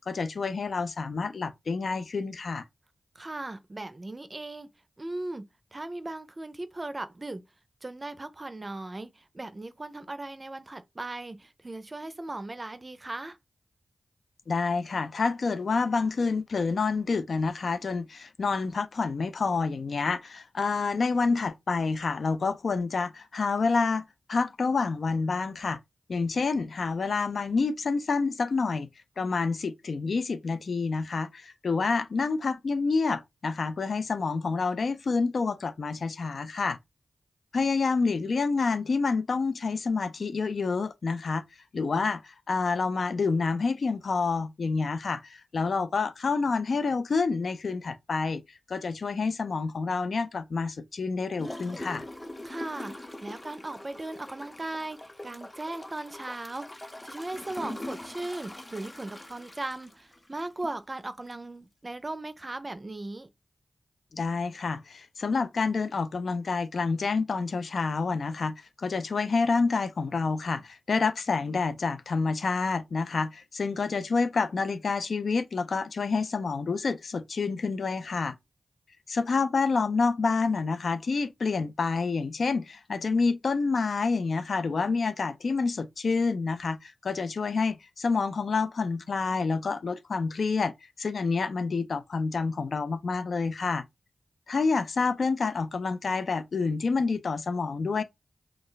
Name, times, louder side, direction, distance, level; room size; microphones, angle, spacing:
voice 1, 0.0-2.6 14.5-25.8 26.1-28.9 29.2-36.8 37.5-41.4 41.7-48.4 48.7-52.0 64.1-78.4 79.1-90.7 91.0-93.8 94.5-98.0, left 4 dB, 70° left, 0.3 m, -28 dB
voice 2, 3.2-4.7 5.0-5.4 5.7-7.4 7.8-13.4 52.4-63.3, right 2 dB, 35° right, 0.4 m, -38 dB
Gurgling / Toilet flush, 51.4-60.8 61.3-61.4, left 1 dB, 20° left, 0.6 m, -43 dB
2.2 x 2.1 x 3.8 m
cardioid pair, 50°, 0 cm